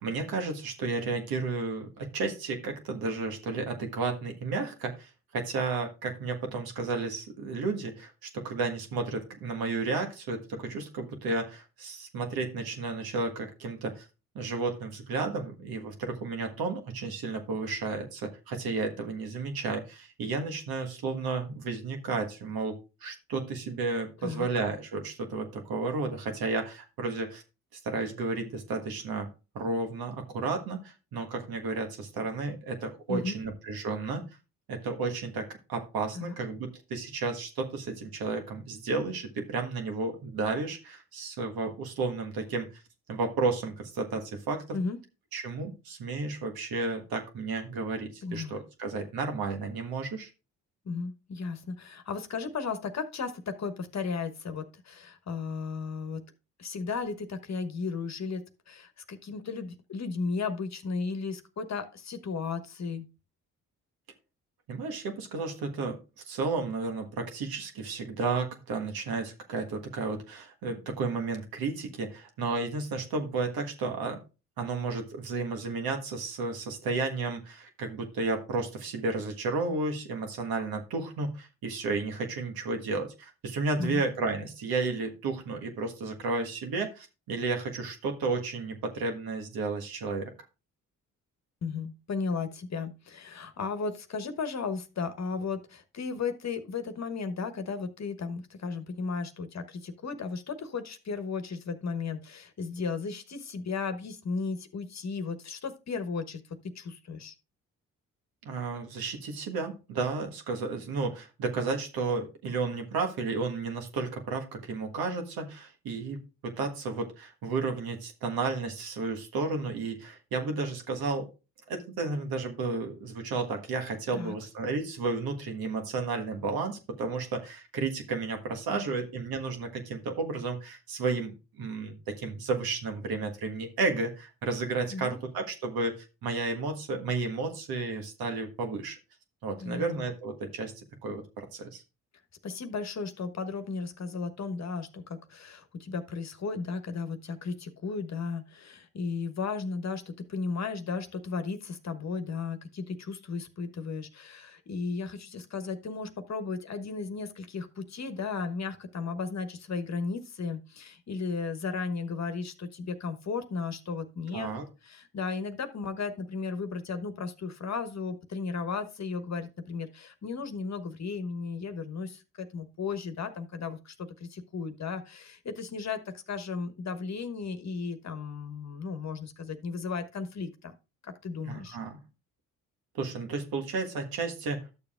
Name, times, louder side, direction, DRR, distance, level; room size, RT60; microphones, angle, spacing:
voice 1, 0.0-14.1 14.3-27.4 27.7-29.3 29.5-34.2 34.7-42.8 43.1-44.8 45.3-50.3 64.7-66.0 66.2-74.2 74.6-90.3 108.4-116.2 116.4-121.3 121.7-135.9 136.2-139.0 139.4-141.8 164.3-164.6 181.4-182.0 182.9-184.7, right 3 dB, 65° right, 4 dB, 1.6 m, -32 dB
voice 2, 48.2-48.6 50.8-56.2 56.6-63.1 83.8-84.0 91.6-107.3 124.1-124.3 128.7-128.9 134.9-135.2 139.6-140.0 142.4-164.5 164.8-180.7 181.0-181.8, left 4 dB, 45° left, 10 dB, 1.2 m, -35 dB
12.0 x 6.9 x 2.5 m, 0.29 s
hypercardioid pair, 45°, 38 cm